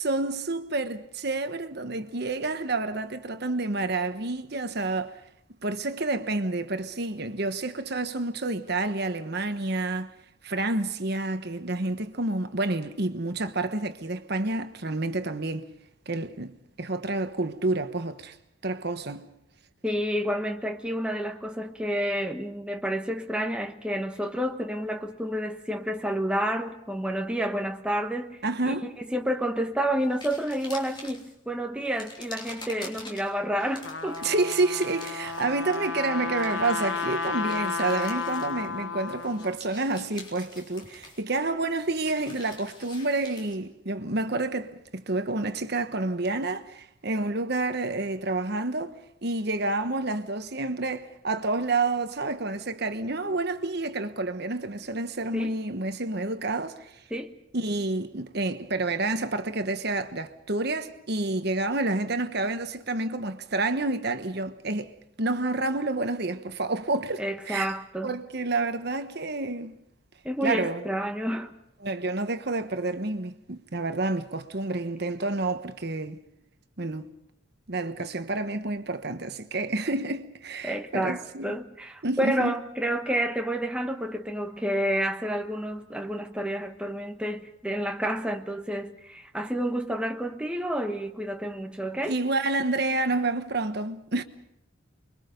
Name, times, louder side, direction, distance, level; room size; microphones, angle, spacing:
voice 1, 0.0-5.2 5.6-10.1 10.4-15.7 16.1-18.4 18.6-19.2 28.4-28.9 34.2-49.0 49.2-57.0 57.5-64.9 65.2-67.7 68.0-69.7 70.4-70.8 71.8-76.2 76.8-77.1 77.7-81.6 82.0-82.6 92.0-94.2, right 2 dB, 50° right, 1.2 m, -29 dB
voice 2, 19.8-34.2 55.3-55.6 57.1-57.4 67.2-68.2 70.2-71.5 80.6-92.2, equal, 5° right, 1.2 m, -30 dB
sound 1, 30.0-31.3 31.8-33.3 33.8-38.8 39.1-43.6, left 2 dB, 25° left, 4.0 m, -46 dB
Trumpet, 33.6-39.5, left 5 dB, 65° left, 1.4 m, -32 dB
29.5 x 23.0 x 5.3 m
head